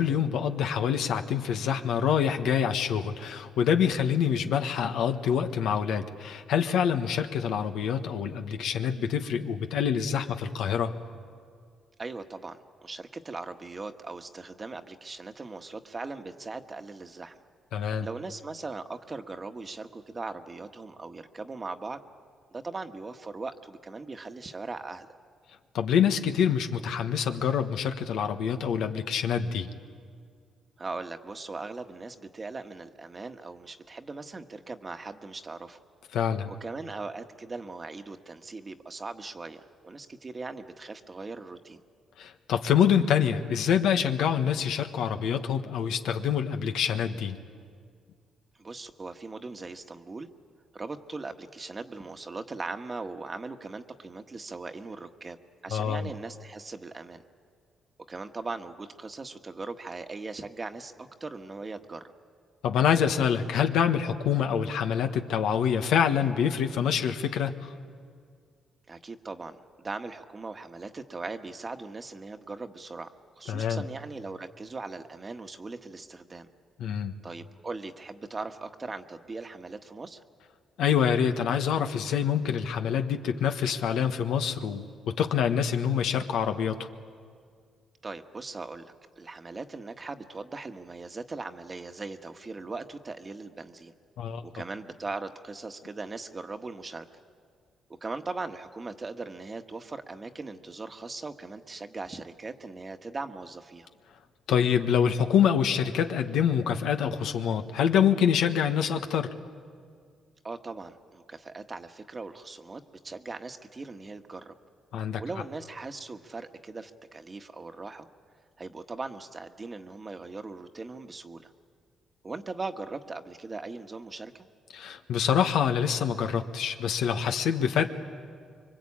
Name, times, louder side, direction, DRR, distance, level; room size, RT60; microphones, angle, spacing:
voice 1, 0.0-10.9 17.7-18.1 25.7-29.7 36.1-36.5 42.2-47.4 55.7-56.1 62.6-67.7 73.5-73.8 76.8-77.1 80.8-86.9 94.2-94.4 104.5-109.3 114.9-115.2 124.7-127.9, left 8 dB, 85° left, 6 dB, 1.4 m, -26 dB
voice 2, 12.0-17.4 18.0-22.0 22.5-25.1 30.8-35.8 36.6-41.8 48.6-50.3 50.7-55.4 55.6-57.2 58.1-62.1 68.9-76.5 77.2-80.2 88.0-93.9 94.4-97.1 98.0-103.9 110.4-114.5 115.2-118.1 118.6-121.5 122.2-124.5, right 3 dB, 30° right, 7 dB, 1.4 m, -39 dB
25.5 x 23.5 x 8.7 m, 2.1 s
cardioid pair, 90°, 0 cm